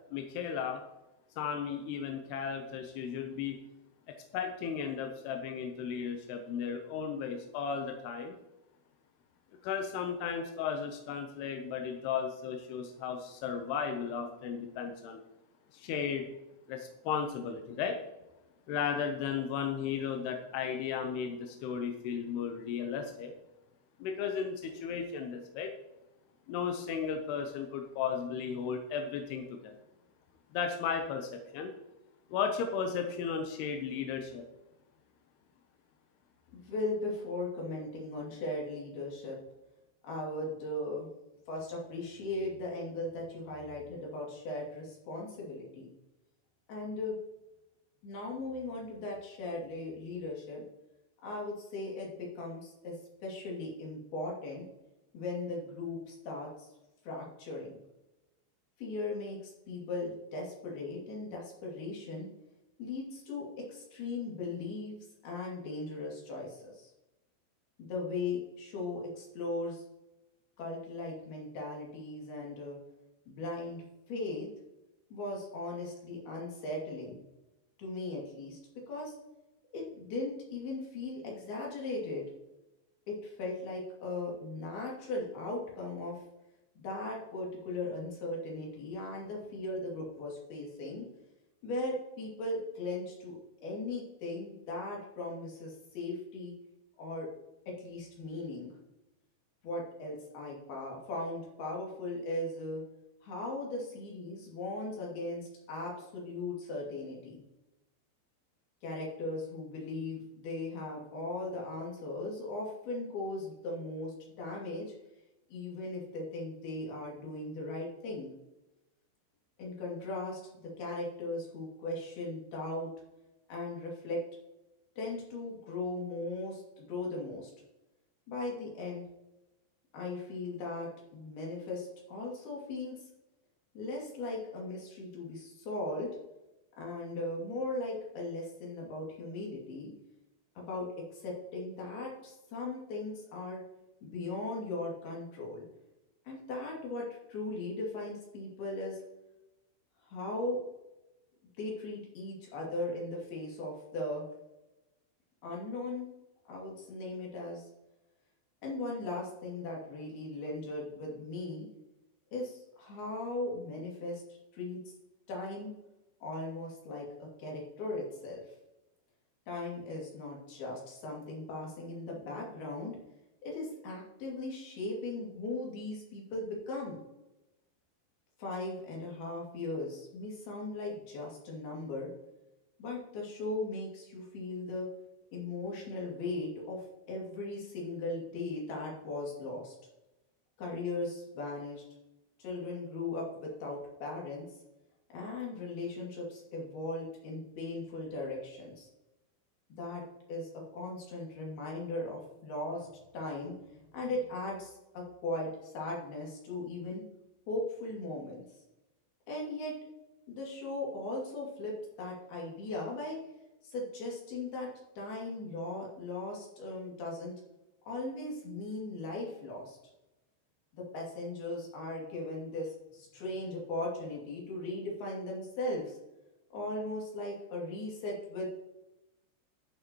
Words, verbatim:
Michaela, Sanmi, even characters you should be expecting end up stepping into leadership in their own ways all the time. Because sometimes causes conflict, but it also shows how survival often depends on shared responsibility, right? Rather than one hero, that idea made the story feel more realistic. Because in situation this way, no single person could possibly hold everything together. That's my perception. What's your perception on shared leadership? Well, before commenting on shared leadership, I would uh, first appreciate the angle that you highlighted about shared responsibility. And uh, now, moving on to that shared le- leadership, I would say it becomes especially important when the group starts fracturing. Fear makes people desperate, and desperation leads to extreme beliefs and dangerous choices. The way show explores cult like mentalities and uh, blind faith was honestly unsettling, to me at least, because it didn't even feel exaggerated. It felt like a natural outcome of that particular uncertainty and the fear the group was facing, where people clench to anything that promises safety or at least meaning. What else I pa- found powerful is uh, how the series warns against absolute certainty. Characters who believe they have all the answers often cause the most damage, even if they think they are doing the right thing. In contrast, the characters who question, doubt, and reflect tend to grow most grow the most. By the end, I feel that Manifest also feels less like a mystery to be solved and uh, more like a lesson about humility, about accepting that some things are beyond your control. And that what truly defines people is how they treat each other in the face of the unknown, I would s- name it as. And one last thing that really lingered with me is how Manifest treats time almost like a character itself. Time is not just something passing in the background, it is actively shaping who these people become. Five and a half years may sound like just a number, but the show makes you feel the emotional weight of every single day that was lost. Careers vanished, children grew up without parents, and relationships evolved in painful directions. That is a constant reminder of lost time, and it adds a quiet sadness to even hopeful moments. And yet, the show also flipped that idea by suggesting that time lo- lost um, doesn't always mean life lost. The passengers are given this strange opportunity to redefine themselves, almost like a reset with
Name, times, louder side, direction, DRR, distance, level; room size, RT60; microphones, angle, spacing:
voice 1, 0.1-0.8 1.4-3.6 4.1-8.4 9.6-15.2 15.7-16.3 16.7-18.0 18.7-23.3 24.0-25.7 26.5-29.7 30.5-31.7 32.3-34.4, left 7 dB, 80° left, 5 dB, 2.4 m, -35 dB
voice 2, 36.5-39.4 40.0-41.1 41.5-45.9 46.7-47.2 48.0-50.6 51.2-53.0 53.2-54.7 55.1-56.7 57.0-57.8 58.8-62.3 62.8-64.9 65.2-66.9 67.8-69.8 70.6-72.8 73.3-74.5 75.1-77.2 77.8-78.6 78.9-79.1 79.7-82.3 83.1-86.2 86.8-91.1 91.6-93.4 93.6-96.5 97.0-97.3 97.7-98.7 99.6-102.8 103.2-107.4 108.8-114.9 115.5-118.3 119.6-122.9 123.5-124.2 125.0-127.5 128.3-129.0 129.9-133.0 133.7-136.1 136.8-139.9 140.6-143.6 144.0-145.6 146.3-149.0 150.0-150.6 151.6-154.2 155.4-156.1 156.5-157.6 158.6-161.7 162.3-164.2 164.5-164.8 165.3-165.7 166.2-168.5 169.5-173.0 173.4-177.0 178.4-182.1 182.8-184.9 185.3-189.7 190.6-191.8 192.4-194.5 195.1-198.9 199.8-200.0 200.3-207.0 207.5-208.4 209.3-209.8 210.3-213.2 213.6-214.7 215.0-217.3 217.9-219.8 220.7-226.0 226.5-228.5, left 2 dB, 55° left, -3 dB, 4.2 m, -38 dB
12.0 x 8.6 x 3.0 m, 0.95 s
omnidirectional pair, 5.5 m